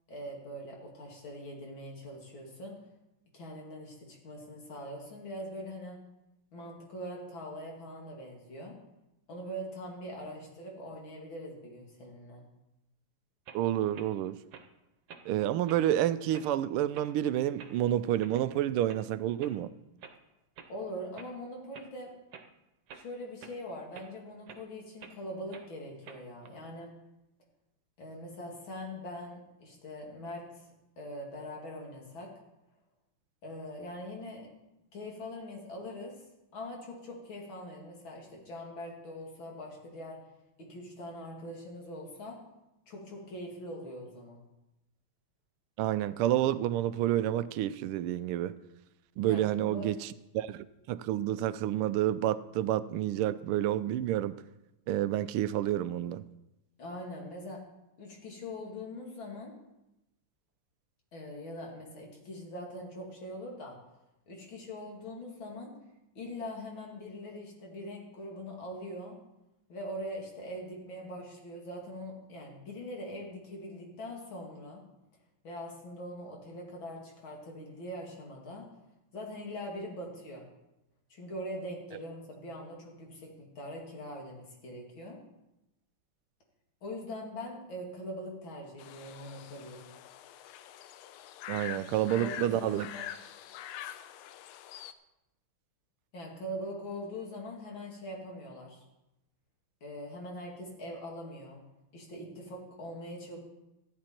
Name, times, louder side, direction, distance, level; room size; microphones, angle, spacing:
voice 1, 0.1-2.7 3.3-6.0 6.5-8.8 9.3-12.4 20.7-22.1 22.9-26.9 28.0-30.5 31.0-32.3 33.4-34.5 34.9-36.1 36.5-40.2 40.6-42.4 42.9-44.4 49.3-49.9 56.8-57.6 58.0-59.5 61.1-63.8 64.3-65.7 66.1-69.2 69.7-74.8 75.4-78.7 79.1-80.4 81.1-85.2 86.8-89.8 91.8-93.0 96.1-98.8 99.8-101.6 101.9-103.4, equal, 65° left, 3.1 m, -42 dB
sound 1, 13.5-13.6 13.9-14.1 14.5-14.7 15.1-15.3 15.7-15.8 16.3-16.5 16.9-17.1 17.6-17.8 18.2-18.6 18.9-19.0 19.4-19.5 20.0-20.2 20.6-20.7 21.1-21.3 21.7-21.9 22.3-22.5 22.9-23.0 23.4-23.5 23.9-24.1 24.5-24.6 25.0-25.1 25.5-25.7 26.0-26.5, right 6 dB, 70° right, 1.6 m, -49 dB
voice 2, 13.5-14.4 15.2-19.7 45.8-48.6 49.2-54.4 54.9-56.2 91.5-92.9, right 12 dB, 90° right, 1.5 m, -29 dB
sound 2, 88.8-94.9, left 11 dB, 85° left, 1.5 m, -44 dB
13.5 x 10.5 x 4.4 m
omnidirectional pair, 2.4 m